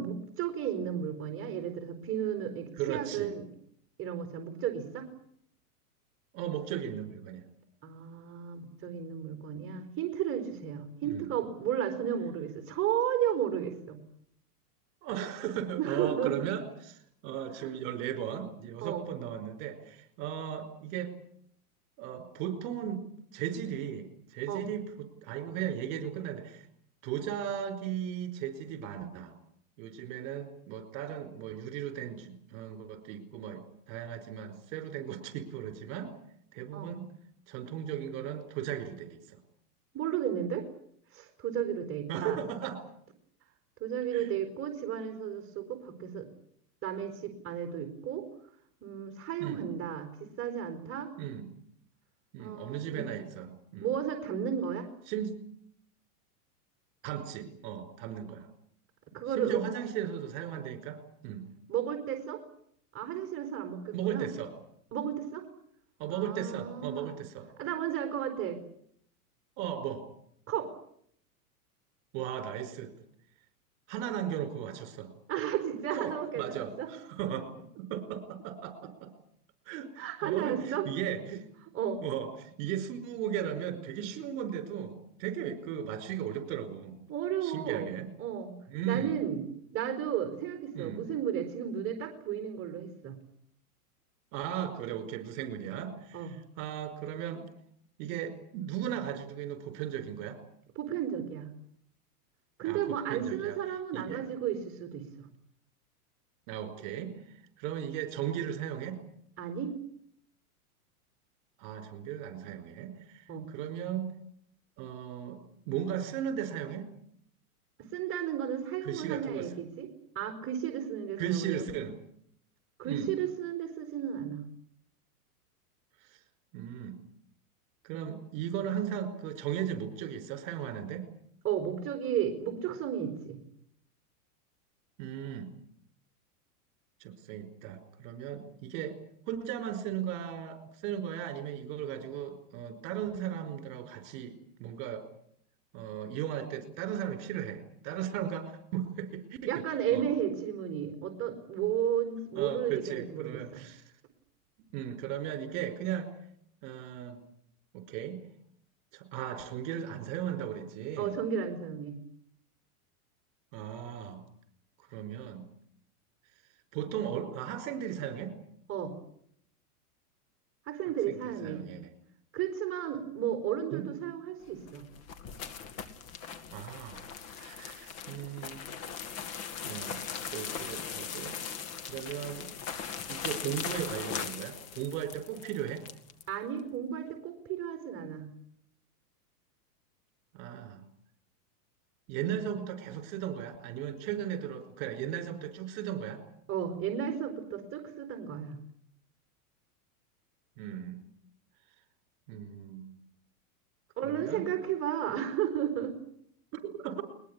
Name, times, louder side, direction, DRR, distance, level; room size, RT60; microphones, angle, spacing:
voice 1, 0.0-3.4 4.0-5.1 7.8-14.0 15.8-16.5 17.6-17.7 18.8-19.0 24.5-24.7 36.7-36.9 39.9-40.7 41.1-42.4 43.8-46.3 46.8-48.3 48.8-51.1 52.4-53.1 53.8-54.9 59.1-59.6 61.7-62.4 62.9-64.3 64.9-65.5 66.1-67.1 67.6-68.6 70.5-70.7 75.3-76.9 77.9-78.0 80.0-80.9 81.7-82.0 87.1-87.9 88.2-88.6 88.8-89.4 89.7-93.2 96.1-96.3 100.8-101.5 102.6-105.3 109.4-109.7 113.3-113.5 117.8-119.9 120.1-121.6 122.8-124.4 131.4-133.4 149.5-153.6 161.0-162.0 168.7-168.9 170.7-171.6 172.3-174.8 186.3-188.3 196.5-198.6 204.0-205.9, right 9 dB, 25° right, 6 dB, 4.2 m, -33 dB
voice 2, 2.8-3.3 6.3-7.4 11.0-11.3 15.0-21.1 22.0-23.0 23.3-26.7 27.0-29.3 29.8-36.1 36.5-37.1 37.5-39.4 42.1-42.8 44.1-44.3 49.4-49.7 51.2-51.5 52.3-53.9 55.1-55.5 57.0-58.5 59.4-61.5 63.9-64.5 66.0-67.5 69.6-70.0 72.1-72.9 73.9-75.1 75.9-77.5 77.8-79.1 79.7-81.5 82.0-87.0 87.4-88.1 88.7-89.2 90.7-91.0 94.3-97.5 98.0-100.4 102.6-103.6 103.9-104.2 106.5-107.1 107.6-109.0 111.6-114.1 114.8-116.9 118.9-119.5 121.2-122.0 122.9-123.1 126.5-127.0 127.8-131.1 135.0-135.5 137.0-139.0 139.3-145.0 145.7-149.6 149.9-150.1 152.4-153.8 154.6-156.1 156.6-157.2 157.7-158.2 158.9-161.1 163.5-164.2 164.8-165.5 166.7-168.3 171.1-171.9 173.7-173.9 176.5-177.0 177.3-178.6 179.6-180.0 180.3-181.4 181.9-182.5 183.1-185.9 190.3-190.8 192.1-196.2 200.6-201.1 202.3-203.0 204.0-204.5 206.6-207.0, right 10 dB, 45° right, 9 dB, 5.1 m, -36 dB
sound 1, 174.5-186.3, left 7 dB, 35° left, 2.3 m, -39 dB
21.0 x 21.0 x 9.9 m, 0.68 s
hypercardioid pair, 135°, 46 cm